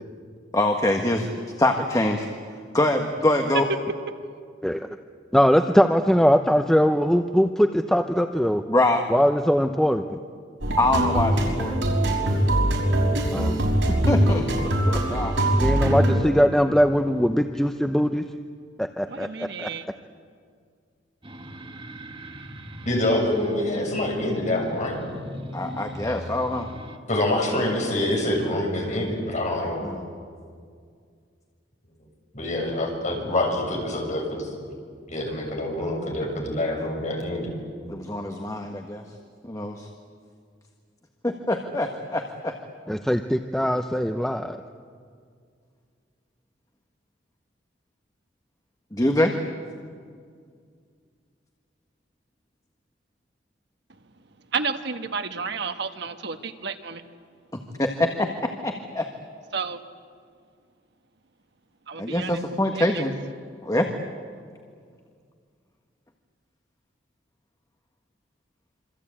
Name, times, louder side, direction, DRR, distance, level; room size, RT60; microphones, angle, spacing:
voice 1, 0.5-2.3 2.7-3.6 8.7-9.0 10.8-11.9 14.1-15.3 25.5-26.7 29.8-30.0 37.9-39.0 39.4-39.9 41.2-42.5 48.9-49.3 57.8-59.1 62.0-63.1 63.6-63.9, left 1 dB, 20° left, 4 dB, 1.5 m, -24 dB
voice 2, 5.3-8.6 9.1-10.2 13.3-13.6 15.6-18.2 18.8-19.3 19.6-19.7 42.9-44.6, equal, 5° left, 6 dB, 0.7 m, -21 dB
sound 1, 10.6-16.2, right 1 dB, 85° right, 5.6 m, -22 dB
voice 3, 19.1-19.8 54.5-57.0 59.5-59.8 61.9-62.4 62.7-63.0, right 5 dB, 65° right, 8 dB, 1.4 m, -31 dB
sound 2, 21.2-27.0, equal, 30° right, 1.7 m, -38 dB
voice 4, 22.8-25.0 27.1-29.8 32.3-34.5 35.1-37.5, left 1 dB, 40° left, 1 dB, 6.7 m, -26 dB
26.5 x 25.5 x 8.8 m, 2.1 s
head